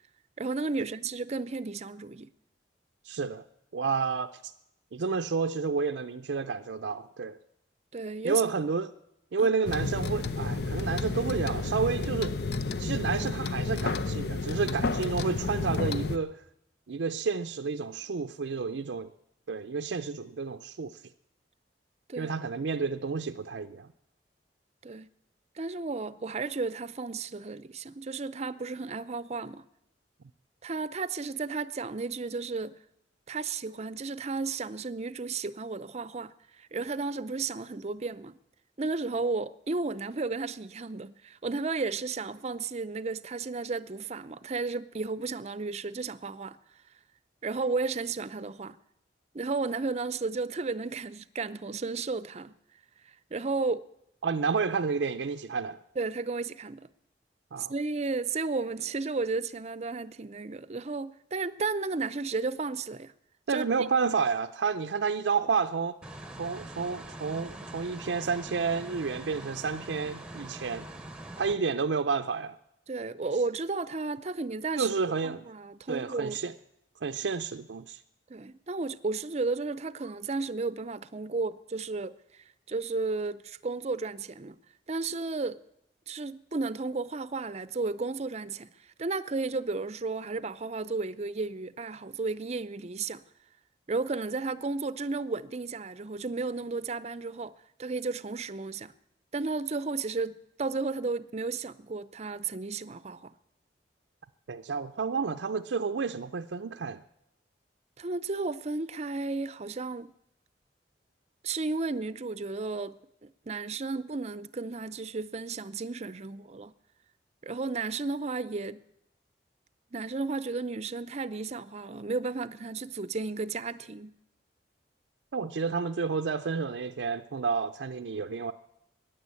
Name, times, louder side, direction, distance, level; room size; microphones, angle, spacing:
voice 1, 0.4-2.3 7.9-8.4 9.4-9.5 22.1-22.3 24.8-25.1 25.6-29.7 30.6-32.8 33.3-38.4 38.8-46.6 47.4-48.8 49.3-52.6 53.0-53.8 56.0-56.9 57.6-63.1 63.5-63.6 72.9-76.4 78.3-84.6 84.9-85.6 86.1-93.2 93.9-97.5 97.8-98.9 99.3-103.3 108.0-110.1 111.4-112.9 113.2-116.7 117.4-118.8 119.9-124.2, right 3 dB, 40° right, 0.6 m, -33 dB
voice 2, 3.0-3.4 3.7-4.5 4.9-7.4 8.2-8.9 9.3-12.4 12.8-16.4 16.9-19.1 19.5-21.0 22.2-23.9 54.2-55.8 57.5-57.7 63.5-66.0 66.4-70.9 71.4-72.6 74.8-75.5 75.9-76.5 77.0-78.0 104.5-107.0 125.3-128.5, right 5 dB, 90° right, 0.5 m, -30 dB
sound 1, 9.6-16.2, left 3 dB, 65° left, 0.7 m, -31 dB
sound 2, 66.0-71.5, right 1 dB, 5° right, 0.9 m, -43 dB
14.5 x 10.0 x 8.3 m
head